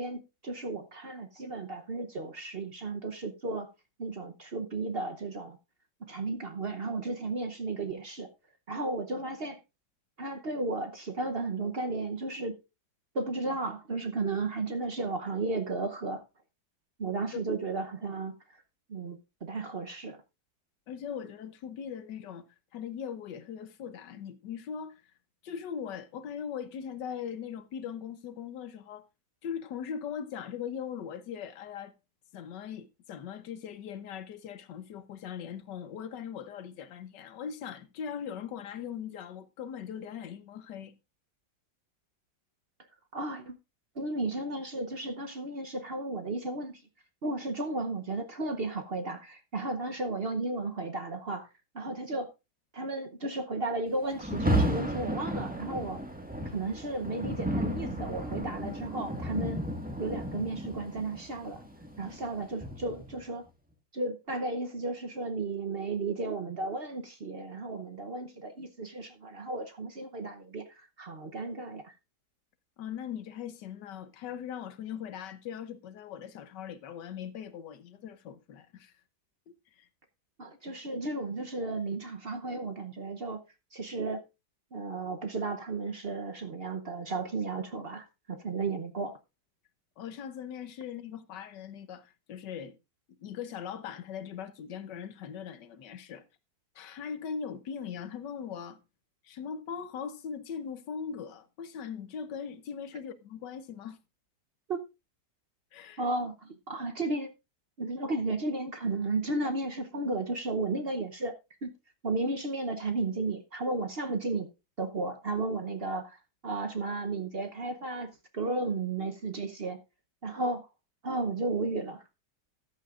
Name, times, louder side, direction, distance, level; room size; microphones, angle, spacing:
voice 1, 0.0-3.7 4.0-5.6 6.0-8.3 8.7-9.6 10.2-12.6 13.1-16.2 17.0-18.3 18.9-20.2 43.1-43.5 43.9-46.8 47.2-51.5 51.7-52.3 52.7-56.0 56.5-59.6 60.0-61.6 62.0-63.4 63.9-71.9 80.4-83.4 83.7-84.2 84.7-89.2 104.7-104.8 106.0-107.3 107.8-111.3 111.6-111.7 112.0-114.5 114.8-119.8 120.2-120.7 121.0-122.0, right 3 dB, 45° right, 0.9 m, -34 dB
voice 2, 20.9-22.4 22.7-25.0 25.4-29.0 29.4-31.9 32.3-40.9 72.8-78.9 79.8-79.9 90.0-92.7 93.2-96.2 96.7-98.8 99.2-104.0 105.7-106.0, left 7 dB, 85° left, 1.6 m, -40 dB
Rain, 54.2-63.2, equal, 5° right, 1.5 m, -33 dB
13.5 x 10.5 x 2.5 m
omnidirectional pair, 1.8 m